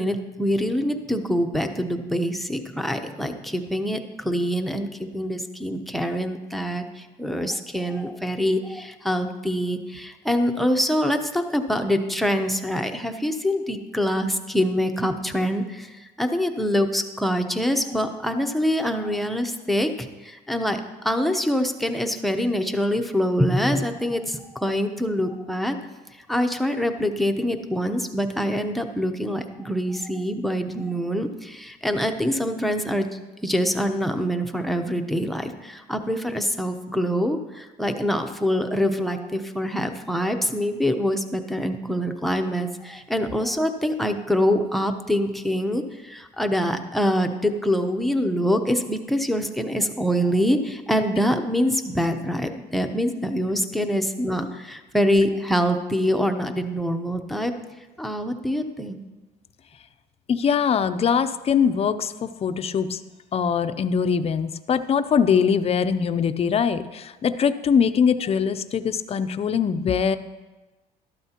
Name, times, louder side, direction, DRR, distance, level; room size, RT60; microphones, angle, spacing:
voice 1, 0.0-25.8 26.3-57.5 58.0-59.0, equal, ahead, 5 dB, 0.8 m, -25 dB
voice 2, 60.3-63.0 63.3-70.2, left 7 dB, 35° left, 11 dB, 0.6 m, -22 dB
12.5 x 12.0 x 2.9 m, 1.1 s
cardioid pair, 110°, 17 cm